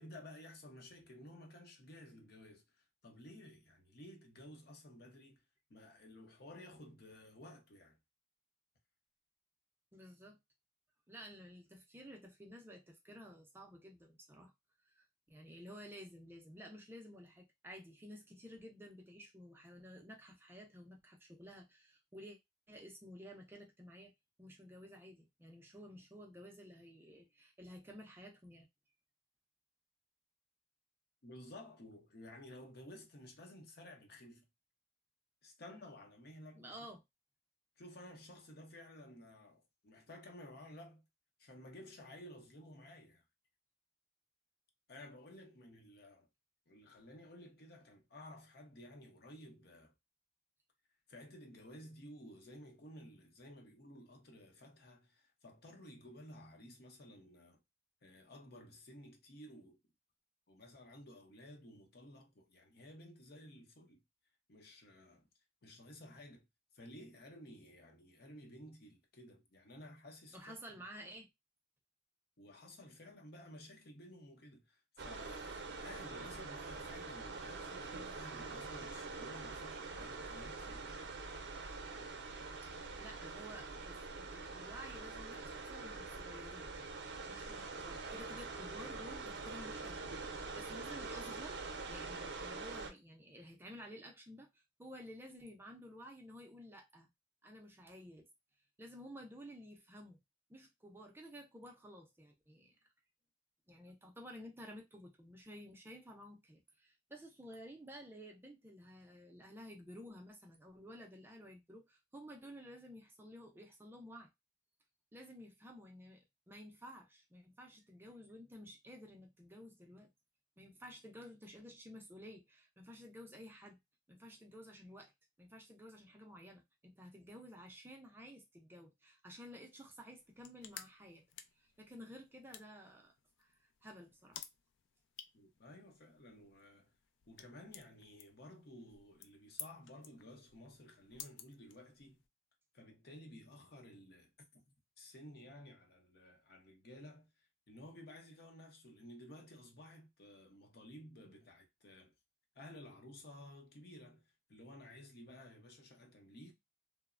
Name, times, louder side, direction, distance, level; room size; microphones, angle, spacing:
voice 1, 0.0-5.4 5.7-8.0 31.2-34.5 35.4-36.8 37.8-41.1 41.4-43.2 44.9-46.3 46.7-49.9 51.1-57.6 58.0-59.8 60.5-64.0 64.5-65.3 65.6-66.5 66.7-70.5 72.4-81.0 135.3-136.9 137.3-142.2 142.7-144.6 145.0-152.1 152.5-156.5, left 1 dB, 55° left, 0.7 m, -55 dB
voice 2, 9.9-10.4 11.1-14.5 14.8-22.4 22.7-24.1 24.4-28.7 36.5-37.0 70.3-71.3 82.6-82.7 83.0-86.8 87.3-97.1 97.4-98.3 98.8-100.2 100.5-102.8 103.7-114.3 115.1-120.1 120.6-123.8 124.1-125.1 125.4-131.3 131.6-133.1 133.4-134.4, equal, 10° right, 0.4 m, -53 dB
Beach Waves Loop Example, 75.0-92.9, right 3 dB, 65° right, 0.5 m, -45 dB
sound 1, 130.2-142.3, left 9 dB, 75° left, 0.3 m, -55 dB
2.9 x 2.1 x 2.4 m
head